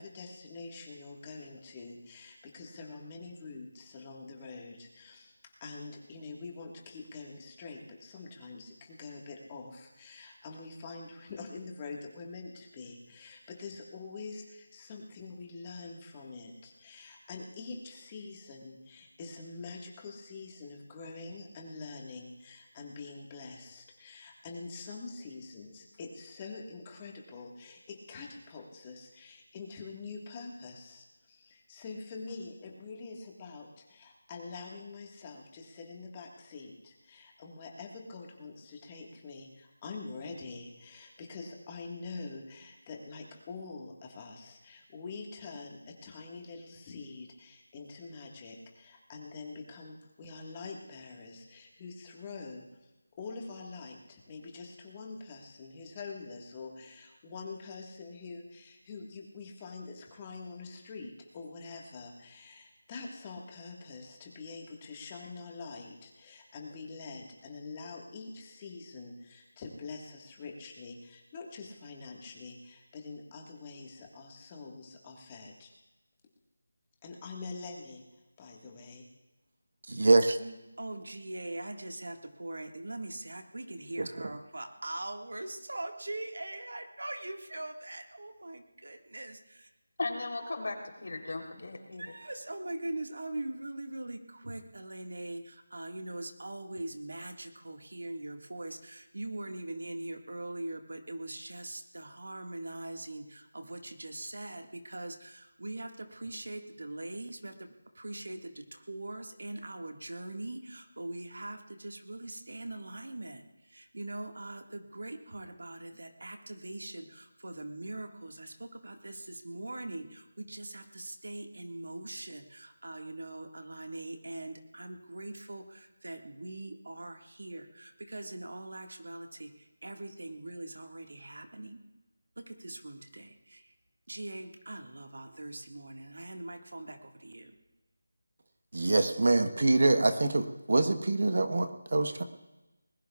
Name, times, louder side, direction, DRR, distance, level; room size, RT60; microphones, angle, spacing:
voice 1, 0.0-5.3 5.6-52.9 53.2-75.7 77.0-78.0 78.4-79.1, left 4 dB, 20° left, 0 dB, 1.6 m, -45 dB
voice 2, 79.9-80.4 84.0-84.1 138.7-142.2, right 2 dB, 60° right, 9 dB, 1.1 m, -25 dB
voice 3, 80.4-89.7 92.0-131.8 132.4-133.7 134.1-137.6, right 2 dB, 80° right, 4 dB, 1.8 m, -42 dB
voice 4, 90.0-92.1, left 2 dB, 60° left, 2 dB, 3.4 m, -37 dB
24.5 x 20.0 x 2.4 m, 1.0 s
figure-of-eight pair, 175°, 0 cm